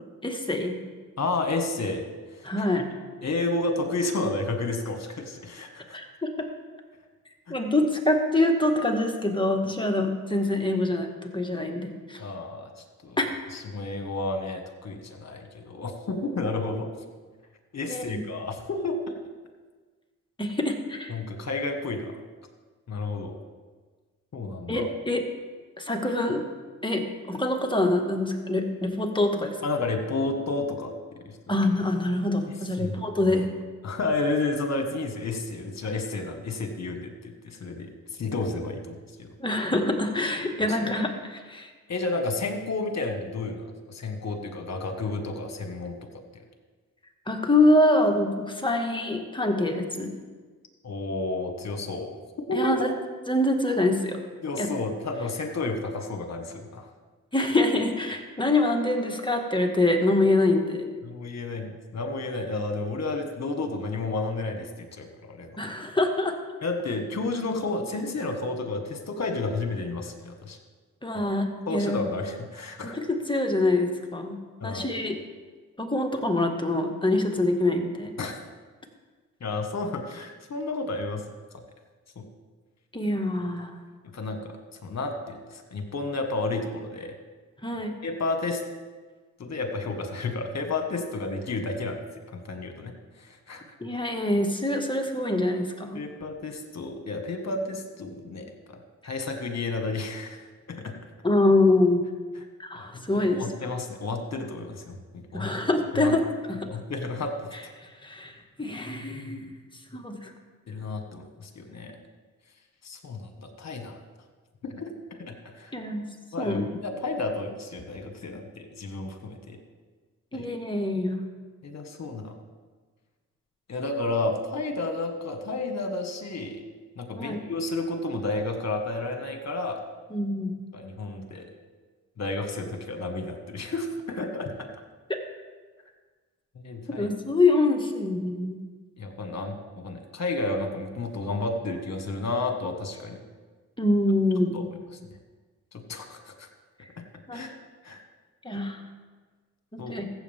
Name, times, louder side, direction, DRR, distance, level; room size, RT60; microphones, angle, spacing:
voice 1, 0.2-0.8 2.4-2.9 5.9-6.5 7.5-12.2 13.2-13.3 17.9-18.2 20.4-21.2 24.7-25.2 25.8-26.4 26.8-29.6 31.5-33.5 39.4-41.7 47.3-50.1 52.5-52.9 53.3-54.2 54.6-54.7 57.3-60.9 65.6-66.4 71.0-72.0 72.9-74.4 74.6-75.2 75.8-78.1 82.9-83.7 87.6-88.0 93.8-96.0 101.2-102.0 102.6-103.4 105.3-106.3 107.8-108.3 108.6-109.5 109.9-110.3 115.7-116.1 116.4-116.7 120.3-121.2 127.2-127.4 130.1-130.5 136.9-138.6 143.8-144.7 147.3-147.4 148.4-148.8 149.7-150.1, left 2 dB, 15° left, 3 dB, 1.9 m, -25 dB
voice 2, 1.2-2.0 2.4-2.7 3.2-6.0 7.5-7.6 12.2-12.7 13.0-13.2 13.5-16.9 17.7-19.0 21.1-22.2 22.9-23.3 24.3-24.9 29.6-31.4 32.8-33.0 33.3-33.4 33.8-37.9 38.2-39.3 40.8-40.9 41.9-46.0 46.3-46.4 50.8-52.1 52.5-52.9 54.4-56.9 61.0-65.6 66.6-70.6 71.7-73.0 74.6-74.9 78.2-78.4 79.4-81.2 81.5-81.6 82.2-82.3 84.1-84.5 84.8-87.1 88.0-88.6 89.4-92.9 93.2-93.6 95.9-101.0 102.9-105.5 106.0-106.2 106.7-107.7 110.7-111.9 112.8-114.0 114.6-115.7 116.3-119.6 120.3-120.5 121.6-122.3 123.7-126.6 127.0-129.8 130.7-131.5 132.2-134.5 136.6-137.1 139.0-143.2 144.5-144.6 145.7-146.5 147.0-147.1 147.3-147.5 147.8-148.0 149.8-150.1, left 3 dB, 45° left, 5 dB, 1.8 m, -31 dB
14.5 x 7.9 x 3.6 m, 1.4 s
supercardioid pair, 55°, 36 cm